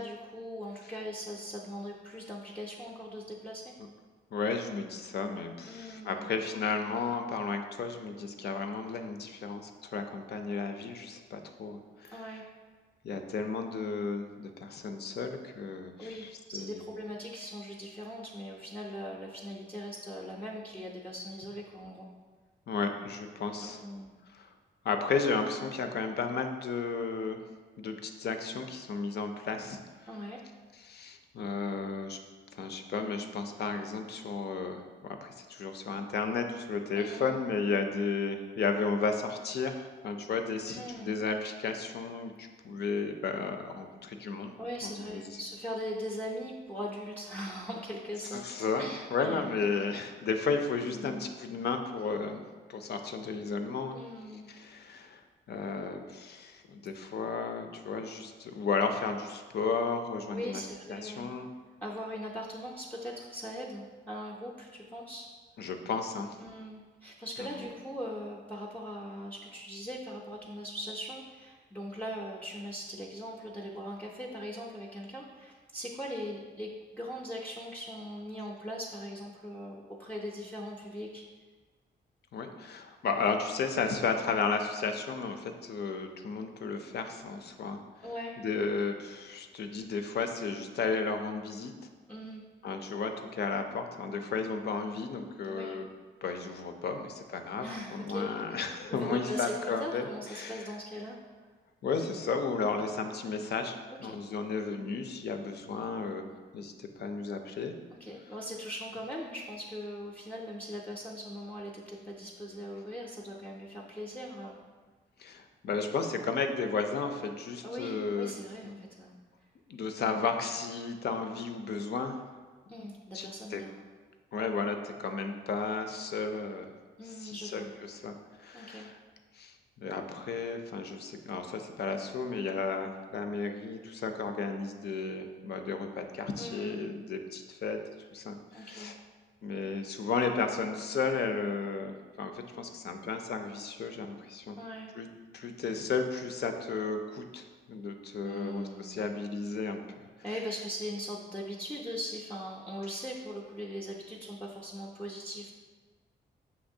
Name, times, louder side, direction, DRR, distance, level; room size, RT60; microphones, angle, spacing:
voice 1, 0.0-3.8 5.7-6.3 12.1-12.5 16.0-22.1 23.6-24.2 30.1-30.4 36.9-37.3 40.6-41.1 44.6-49.5 50.8-51.3 53.9-54.5 60.3-61.3 61.8-65.3 66.4-81.2 88.0-88.4 92.1-92.4 95.4-95.8 97.6-101.2 104.0-104.2 108.0-114.6 117.6-119.1 120.0-120.2 122.7-123.8 127.0-127.7 128.5-128.9 136.4-137.0 138.5-138.9 144.6-144.9 148.2-149.0 150.2-155.6, equal, 10° left, -3 dB, 0.5 m, -40 dB
voice 2, 4.3-12.3 13.0-16.8 22.7-23.8 24.3-24.5 24.8-27.4 27.8-29.8 30.8-32.2 32.5-44.5 44.8-45.2 48.3-52.4 52.7-54.0 54.3-55.2 55.5-60.6 60.9-61.5 65.6-66.4 82.3-87.8 88.4-91.7 92.6-95.9 96.2-100.7 101.8-107.7 115.2-118.3 118.6-118.8 119.7-122.2 122.8-122.9 123.1-123.6 124.3-126.7 127.0-128.1 128.4-128.9 129.3-137.8 138.1-139.0 139.4-144.6 144.9-145.1 145.3-150.1, left 5 dB, 65° left, 6 dB, 0.5 m, -34 dB
6.0 x 2.8 x 2.7 m, 1.4 s
cardioid pair, 70°, 19 cm